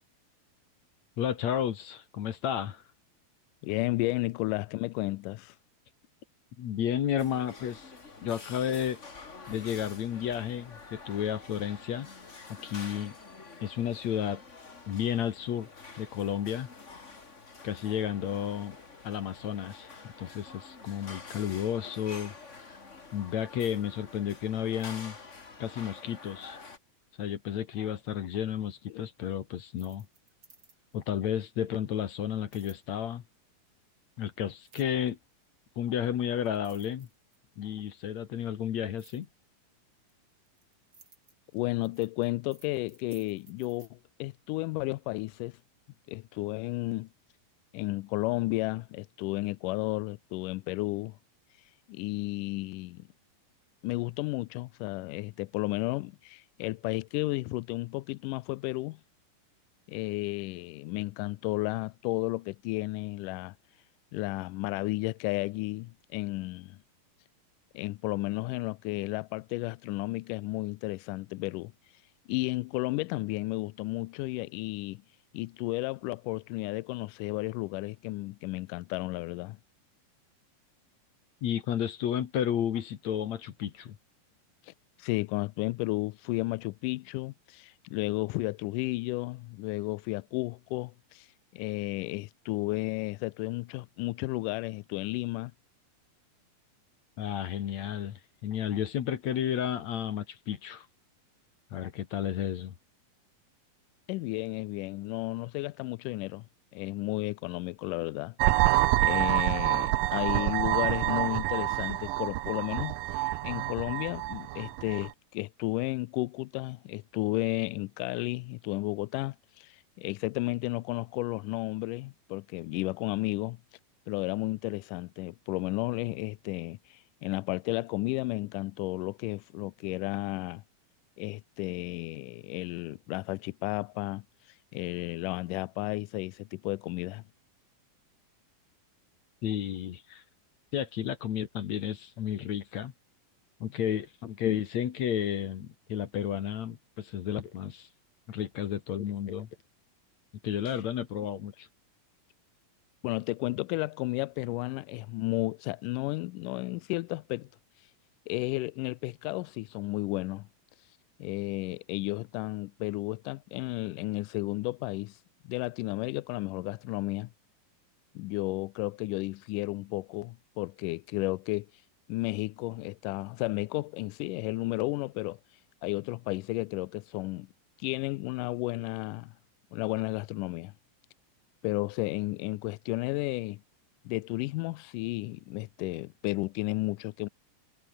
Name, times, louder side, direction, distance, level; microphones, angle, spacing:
voice 1, 1.2-2.8 6.6-7.9 8.2-9.0 9.5-12.1 12.5-13.1 13.6-14.4 14.9-15.7 16.0-16.7 17.6-18.8 19.0-22.3 23.1-25.2 25.6-26.6 27.2-30.1 30.9-33.2 34.2-35.2 35.8-37.1 37.6-39.3 81.4-84.0 97.2-100.9 101.7-102.7 139.4-140.2 140.7-142.9 143.6-147.9 148.3-149.5 150.4-151.7, left 10 dB, 60° left, 2.3 m, -32 dB
voice 2, 3.6-5.5 28.9-29.0 41.5-45.6 46.1-47.1 47.7-51.1 51.9-53.1 53.8-59.0 59.9-63.5 64.1-66.8 67.7-71.7 72.3-75.0 75.3-79.6 84.7-84.8 85.0-91.3 91.5-95.5 104.1-106.5 106.7-108.4 109.0-123.6 124.1-130.6 131.2-134.2 134.7-137.2 144.5-144.6 153.0-157.5 158.3-160.5 161.2-165.2 165.4-167.3 168.2-171.7 172.1-175.4 175.8-177.5 177.8-179.3 179.7-180.7 181.6-183.6 184.1-187.3, left 21 dB, 80° left, 2.0 m, -33 dB
sound 1, 7.2-26.8, left 4 dB, 25° left, 2.0 m, -48 dB
sound 2, 29.7-31.0 32.5-32.8 34.6-35.1 36.0-36.1 36.4-37.5 39.0-39.2 40.1-43.9, right 4 dB, 30° right, 4.5 m, -58 dB
sound 3, 108.4-115.1, right 16 dB, 80° right, 2.5 m, -27 dB
omnidirectional pair, 4.2 m